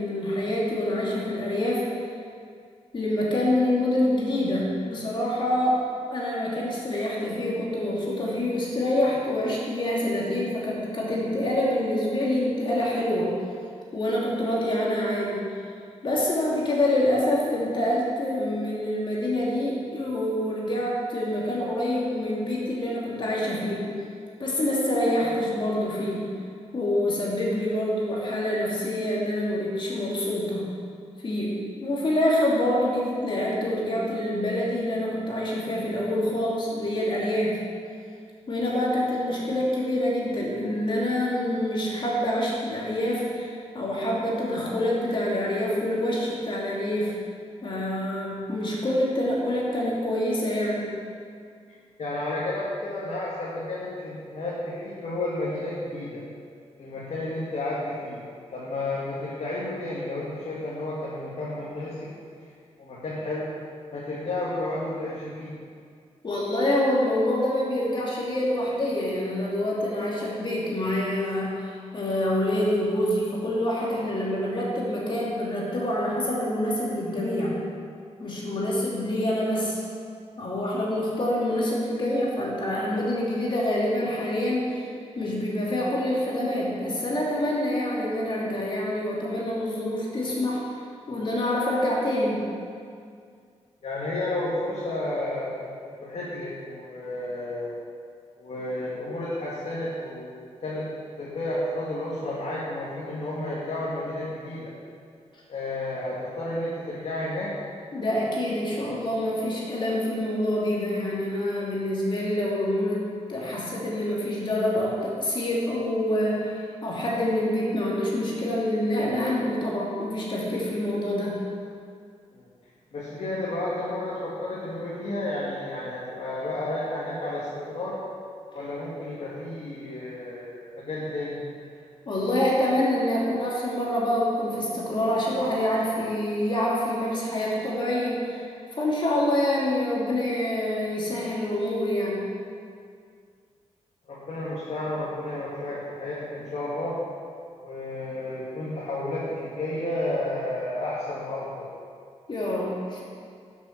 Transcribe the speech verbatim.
من حياتي وأنا عايشة في الأرياف لمكان من المدن الجديدة. بصراحة أنا المكان استريحت فيه وكنت مبسوطة فيه واستريحت وعشت فيها سنتين، فكانت كانت انتقالة بالنسبة لي انتقالة حلوة وأنا كنت راضية عنها عادي. بس بعد كده للأسف انتقلت من المدينة دي ورجعت مكان قريب من بيتي اللي أنا كنت عايشة فيه، بس ما استريحتش برضه فيه وسبب لي برضه حالة نفسية إن أنا مبقتش مبسوطة فيه. وفي الآخر برضه كده اتنقلت ورجعت للبلد اللي أنا كنت عايشة فيها في الأول خالص اللي هي الأرياف. وهنا بقى كانت المشكلة الكبيرة جدا إن أنا مش حابة أعيش في الأرياف أو حابة التدخلات بتاع الأرياف والوش بتاع الأرياف. مش كل التنقلات كانت كويسة يعني. يعني على كلامك كده إن أحسن مكان أنت اتنقلت فيه هو المدينة الجديدة، المكان اللي أنت قعدت فيه. طب ما ترجعي له تاني لو أنت شايفة إن هو كان مكان مناسب ومكان حلو، ما ترجعي وتقعدي وتعيشي فيه. والله هو الموضوع ده ما بيرجعش ليا لوحديا، يعني أنا دلوقتي أنا عايشة في بيت معايا آه، أولادي وجوزي، فكل واحد إحنا لما بنرتب مكان بنرتبه على حسب المناسب للجميع، مش مناسب ليا أنا بس، أو إحنا بنختار المناسب للجميع. فأنت المدن الجديدة غالبا حاليا مش بيبقى فيها كل الخدمات، بس أنا أتمنى يعني إن أنا أرجع يعني، وأتمنى إن الظروف تسمح وإن أنا أعرف أرجع تاني. يعني هي لو الفرصة أتيحت لك و- والأمور اتحسنت وكانت فيها أفراد الأسرة معاك موافقين إن هم يرجعوا المدينة الجديدة، آه، هتختاري إن أنت ترجعي هناك؟ ده أكيد إن شاء الله ما فيش كلام في الموضوع دي ده، يعني أنا بالنسبة لي لو الأمور حسيت إن مفيش ضرر أو تقصير أو أو حد من البيت ما عندوش مشكلة للنقل عنه، طبعا مفيش تفكير في الموضوع ده. بس دي هتبقى أقصى مرة تفكري تروحي فيها، يعني يعني هتبقى بقى رايحة هناك على استقرار ولا ممكن يبقى فيه آه، مجال تاني؟ والله أتمنى إن أكون آخر مرة بقى وأكون في استقرار عشان الواحد يعرف يعرف يمارس حياته طبيعية. فإن شاء الله يعني ربنا يسهل الأمور يعني. ربنا المستعان وربنا يوفقك في حياتك إن شاء الله، ويكون تحولاتك الجاية أحسن وأفضل. يا رب.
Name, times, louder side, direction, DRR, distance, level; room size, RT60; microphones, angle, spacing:
voice 1, 0.0-1.9 2.9-5.8 6.1-13.3 13.9-15.5 16.0-23.9 24.4-26.2 26.7-30.7 31.2-37.6 38.5-47.2 47.6-50.9 66.2-77.6 78.2-79.8 80.4-84.9 85.2-90.6 91.1-92.4 107.9-121.4 132.1-138.4 138.8-142.3 152.3-153.0, left 1 dB, 45° left, -4 dB, 2.7 m, -26 dB
voice 2, 52.0-56.2 56.8-58.2 58.5-62.1 62.8-63.5 63.9-65.5 93.8-97.8 98.4-100.9 101.2-104.7 105.5-107.5 122.3-122.5 122.9-128.0 128.5-131.4 144.1-147.0 147.5-151.7, left 1 dB, 65° left, -7 dB, 2.3 m, -32 dB
12.5 x 7.2 x 5.9 m, 2.2 s
wide cardioid pair, 155°, 12 cm